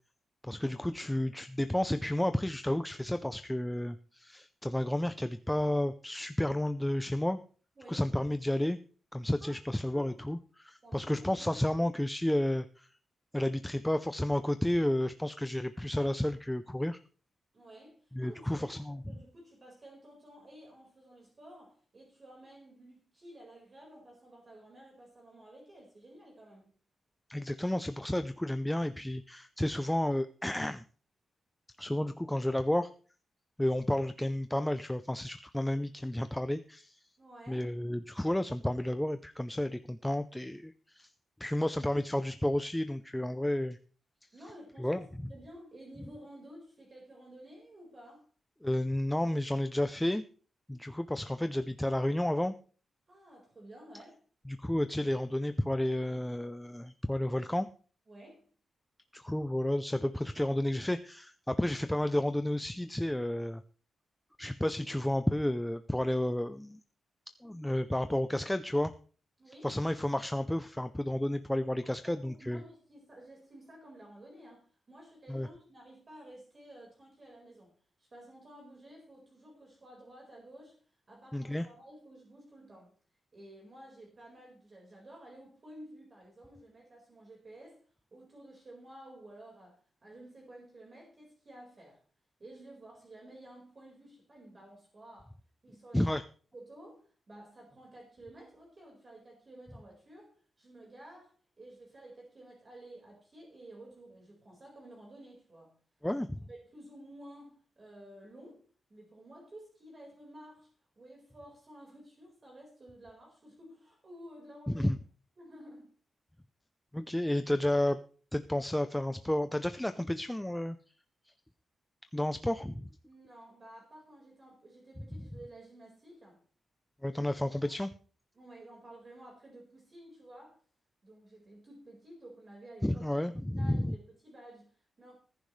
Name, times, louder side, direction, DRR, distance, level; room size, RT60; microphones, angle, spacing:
voice 1, 0.4-7.4 7.9-8.8 9.1-12.9 13.3-17.0 18.1-19.0 27.3-30.8 31.8-32.9 33.6-37.0 37.5-41.1 41.4-43.8 44.8-45.0 48.6-50.2 50.7-52.5 54.5-57.7 59.1-63.6 64.4-66.8 67.4-68.9 69.6-72.6 75.3-75.5 81.3-81.7 95.9-96.3 106.0-106.4 114.7-115.0 116.9-118.0 118.3-120.8 122.1-122.9 127.0-127.9 132.8-133.9, left 1 dB, 5° left, 9 dB, 0.5 m, -31 dB
voice 2, 10.8-11.3 17.5-26.7 37.2-37.7 44.3-48.3 53.1-54.2 58.1-58.4 69.4-69.7 72.0-77.7 78.0-80.8 81.1-82.9 83.3-87.8 88.1-92.0 92.4-95.3 95.6-96.2 96.5-105.7 106.1-110.7 111.0-114.9 115.4-115.9 123.0-126.4 127.7-127.8 128.3-130.6 131.0-133.0 133.6-135.2, right 1 dB, 30° right, -1 dB, 4.6 m, -52 dB
20.0 x 10.5 x 3.2 m, 0.40 s
wide cardioid pair, 150°, 0 cm